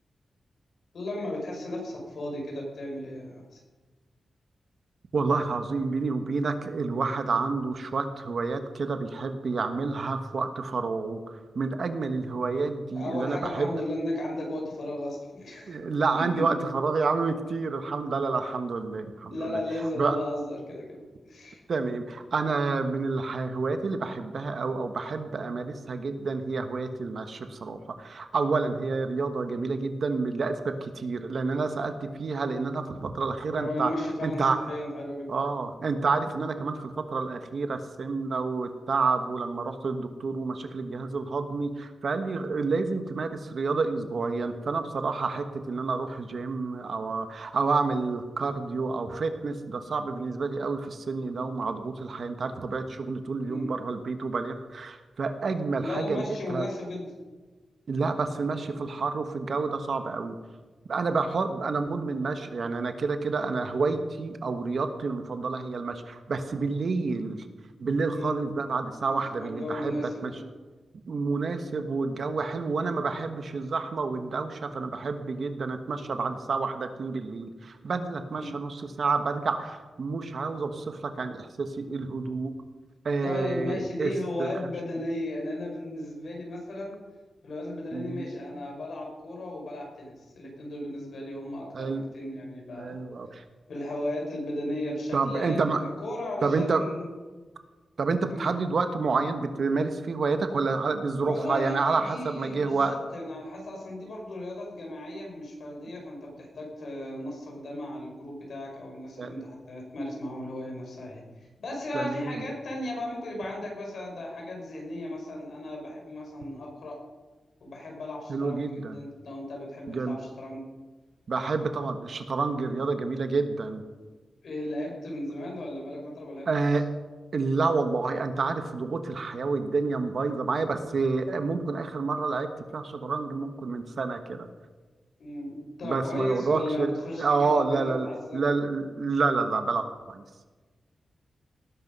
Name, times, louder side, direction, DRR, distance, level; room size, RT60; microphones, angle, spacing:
voice 1, 0.9-3.6 12.9-15.8 16.2-16.5 19.3-21.6 33.5-35.3 53.4-53.7 55.8-57.1 68.0-68.4 69.0-70.5 78.3-78.5 83.2-87.0 87.4-93.0 93.7-97.1 98.3-98.5 101.2-117.0 117.6-120.6 124.4-126.8 135.2-138.4, left 1 dB, 60° left, 0 dB, 5.4 m, -35 dB
voice 2, 5.1-13.7 15.7-19.6 20.0-20.2 21.7-33.9 34.2-34.6 35.3-56.7 57.9-60.3 60.9-67.4 67.8-70.0 70.2-70.3 71.0-82.5 83.0-84.1 84.4-84.5 87.9-88.3 91.7-92.0 92.8-93.4 95.1-95.8 96.4-96.8 98.0-102.9 109.2-109.3 111.9-112.4 118.3-119.0 119.9-120.2 121.3-123.8 126.5-126.9 127.3-134.5 135.8-138.1 138.3-140.2, right 4 dB, 50° right, 7 dB, 1.3 m, -29 dB
18.5 x 11.5 x 5.4 m, 1.3 s
wide cardioid pair, 175°, 0 cm